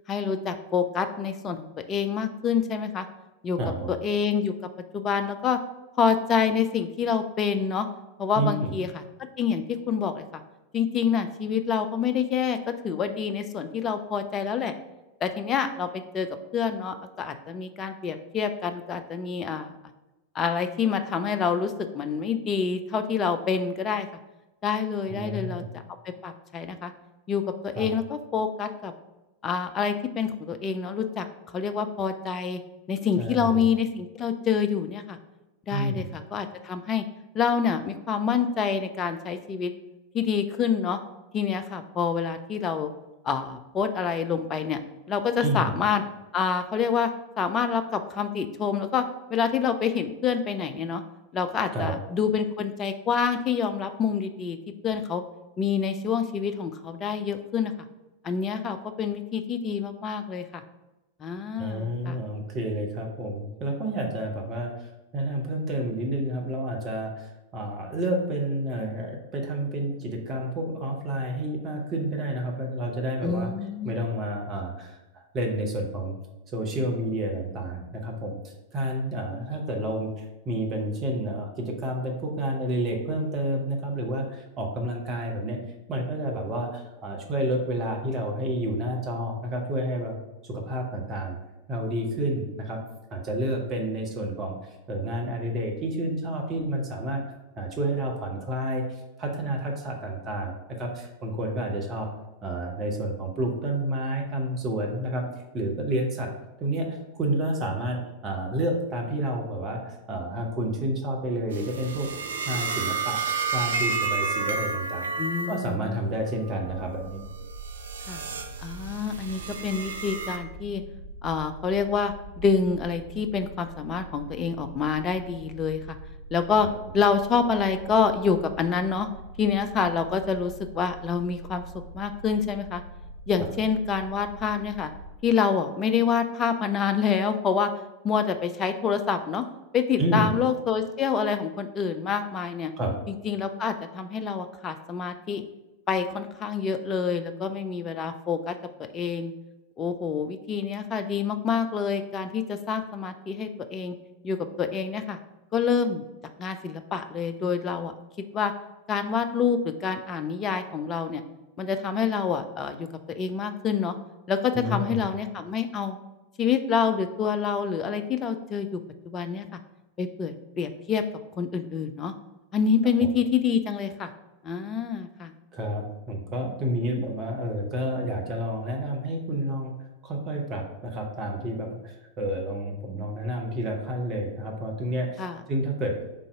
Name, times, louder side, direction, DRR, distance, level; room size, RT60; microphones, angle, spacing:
voice 1, 0.1-3.0 3.4-3.6 3.9-4.5 4.9-5.6 6.0-7.9 8.2-8.9 9.4-10.2 10.7-14.7 15.2-16.3 16.5-19.8 20.4-24.1 24.6-25.6 26.2-26.9 27.3-28.9 29.4-31.2 31.5-32.6 32.9-35.2 35.7-37.0 37.3-39.7 40.1-41.0 41.3-42.9 43.2-44.8 45.1-46.0 46.3-47.1 47.4-49.0 49.3-51.0 51.3-54.6 54.8-55.2 55.6-57.7 58.2-60.6 61.2-62.2 73.2-74.0 115.2-116.0 118.1-118.2 118.6-120.8 121.2-126.0 126.3-126.7 126.9-129.1 129.4-131.6 131.9-132.8 133.3-134.9 135.2-137.7 138.0-139.4 139.7-142.7 143.2-145.4 145.9-148.5 148.9-149.3 149.8-154.0 154.2-155.2 155.5-156.0 156.4-158.5 158.9-161.2 161.6-162.9 163.2-163.9 164.3-166.0 166.4-168.8 169.0-169.5 170.0-171.0 171.4-172.1 172.5-174.1 174.4-175.3 185.2-185.4, left 6 dB, 25° left, 8 dB, 0.3 m, -27 dB
voice 2, 3.6-4.0 8.4-8.8 25.1-25.7 27.7-27.9 33.2-33.7 35.7-36.1 45.4-45.7 51.7-51.9 61.6-73.5 73.8-76.1 76.5-85.6 85.9-90.2 90.4-91.4 91.7-92.8 93.1-97.2 97.6-102.1 102.4-105.2 105.5-106.3 106.6-112.1 112.5-115.1 115.5-117.3 133.4-133.5 140.0-140.3 142.8-143.0 164.5-165.0 173.0-173.1 175.5-179.7 180.0-186.0, right 1 dB, 25° right, 1 dB, 0.8 m, -30 dB
sound 1, 111.5-115.7 116.1-116.5 117.2-120.4, right 5 dB, 65° right, 0.3 m, -31 dB
sound 2, 116.6-135.1, right 1 dB, 45° right, 1.2 m, -43 dB
3.6 x 2.7 x 4.3 m, 1.0 s
figure-of-eight pair, 90°, 0 cm